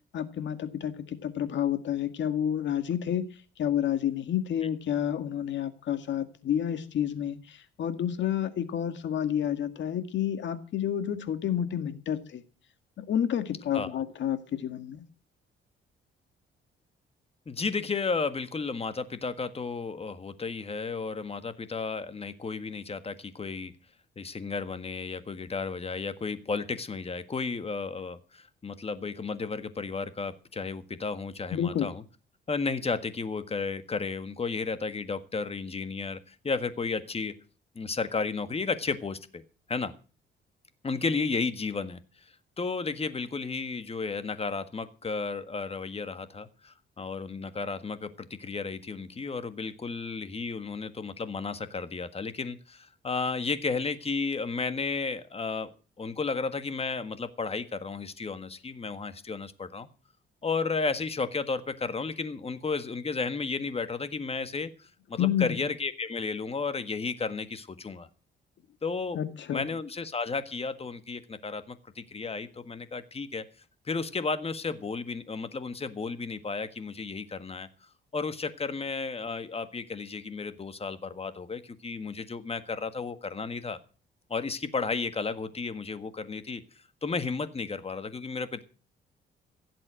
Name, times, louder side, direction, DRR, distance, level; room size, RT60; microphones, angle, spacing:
voice 1, 0.1-3.2 3.6-12.4 13.0-15.0 31.5-31.9 65.2-65.6 69.2-69.6, left 10 dB, 65° left, 10 dB, 2.0 m, -29 dB
voice 2, 17.5-23.7 24.2-32.0 32.5-37.3 37.8-39.4 39.7-39.9 40.8-42.0 42.6-55.7 56.0-59.9 60.4-68.1 68.8-69.2 69.5-73.4 73.9-77.7 78.1-83.8 84.3-86.6 87.0-88.6, left 4 dB, 30° left, 11 dB, 1.6 m, -33 dB
16.5 x 7.8 x 7.6 m, 0.37 s
cardioid pair, 90°, 20 cm